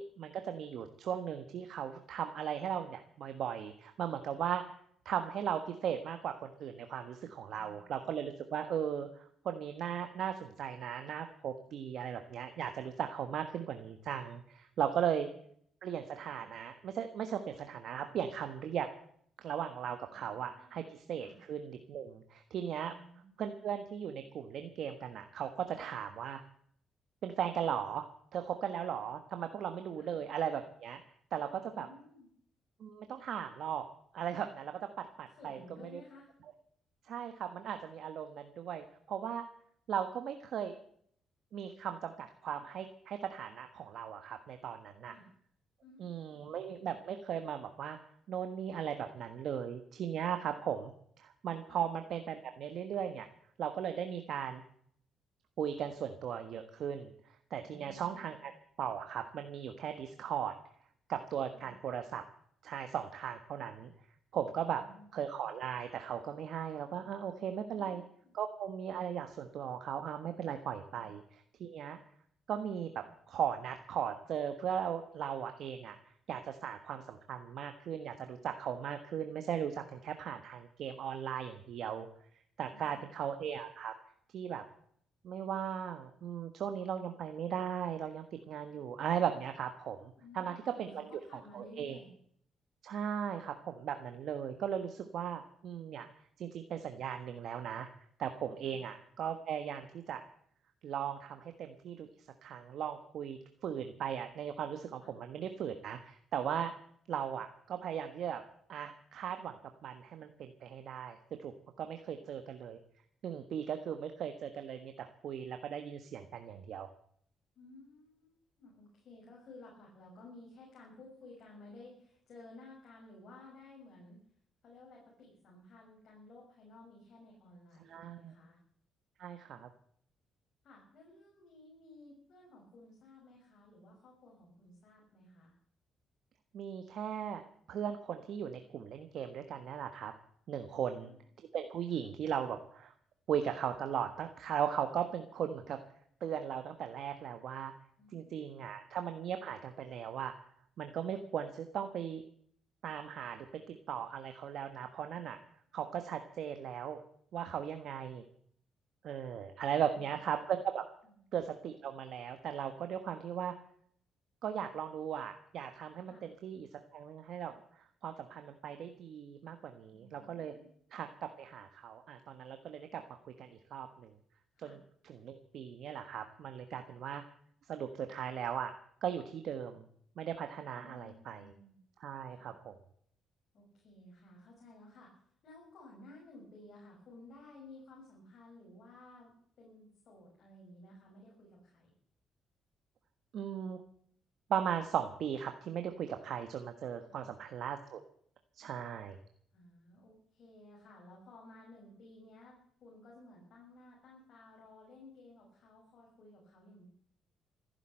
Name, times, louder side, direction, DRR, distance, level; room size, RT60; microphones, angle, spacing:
voice 1, 0.0-4.6 5.0-15.3 15.8-18.9 19.4-22.9 23.4-26.4 27.2-28.1 28.3-31.0 31.3-31.9 32.8-33.8 34.1-35.6 37.1-39.4 39.9-40.8 41.5-45.1 46.0-48.0 48.3-50.9 51.2-53.3 53.6-54.6 55.6-57.1 57.5-58.5 58.8-60.5 61.1-62.2 62.6-63.9 64.3-64.8 65.1-68.0 68.3-71.2 71.6-72.0 72.5-76.0 76.3-82.1 82.6-83.9 84.3-84.6 85.2-91.1 91.5-92.0 92.8-96.1 96.4-97.9 98.2-100.2 100.8-102.1 102.4-106.7 107.1-108.4 108.7-109.6 109.8-111.5 111.8-112.8 113.2-116.9 127.9-128.3 129.2-129.7 136.5-140.1 140.5-141.1 141.5-142.9 143.3-145.8 146.2-147.7 148.1-150.4 150.8-152.2 152.8-155.4 155.7-157.0 157.3-158.2 159.0-160.8 161.3-163.5 164.4-166.7 166.9-170.5 170.9-174.1 174.6-174.8 175.0-177.2 177.7-178.7 179.0-179.8 180.2-181.5 182.0-182.7 193.3-193.8 194.5-198.0 198.6-199.2, right 8 dB, 70° right, 7 dB, 1.4 m, -37 dB
voice 2, 7.5-8.1 20.1-20.8 21.2-21.4 22.8-23.4 30.0-30.1 31.8-32.3 35.3-36.3 45.1-45.3 45.8-46.4 51.6-51.8 57.7-58.4 61.5-61.7 64.5-65.1 67.7-68.3 70.9-71.1 82.7-83.2 90.1-92.1 98.6-98.8 105.0-105.1 117.5-124.2 124.6-128.6 130.6-135.5 140.7-141.2 141.9-142.0 148.0-148.8 161.0-161.2 166.1-166.3 169.9-170.7 174.5-174.8 180.8-181.8 182.3-182.5 183.5-185.1 185.4-191.9 197.1-197.5 199.5-206.9, left 2 dB, 60° left, -2 dB, 6.4 m, -56 dB
15.0 x 11.0 x 7.7 m, 0.64 s
cardioid pair, 90°, 0 cm